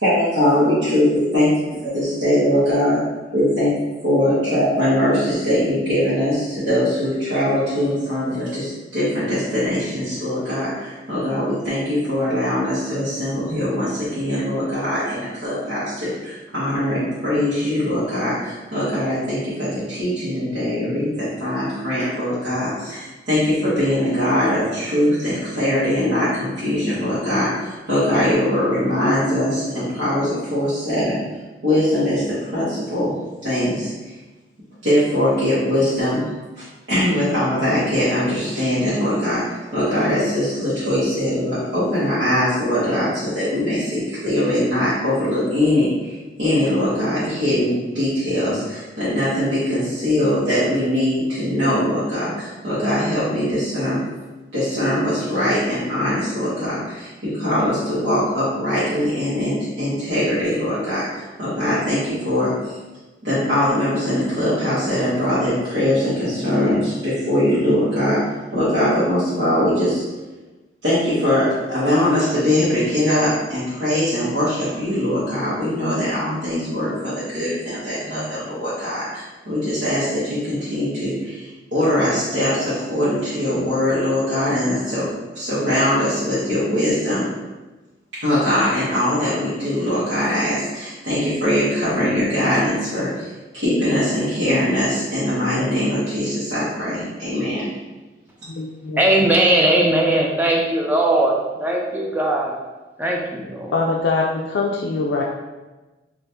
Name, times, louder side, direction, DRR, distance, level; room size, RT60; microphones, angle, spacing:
voice 1, 0.0-3.0 3.3-3.7 4.0-31.2 31.6-33.9 34.8-36.2 36.9-54.0 54.5-62.7 63.2-70.0 70.8-87.3 88.2-97.7, left 1 dB, 90° right, -13 dB, 1.0 m, -21 dB
voice 2, 99.0-102.6 103.0-103.8, right 1 dB, 10° right, -1 dB, 0.3 m, -19 dB
voice 3, 103.7-105.2, left 3 dB, 80° left, -1 dB, 0.3 m, -22 dB
2.7 x 2.5 x 3.3 m, 1.2 s
head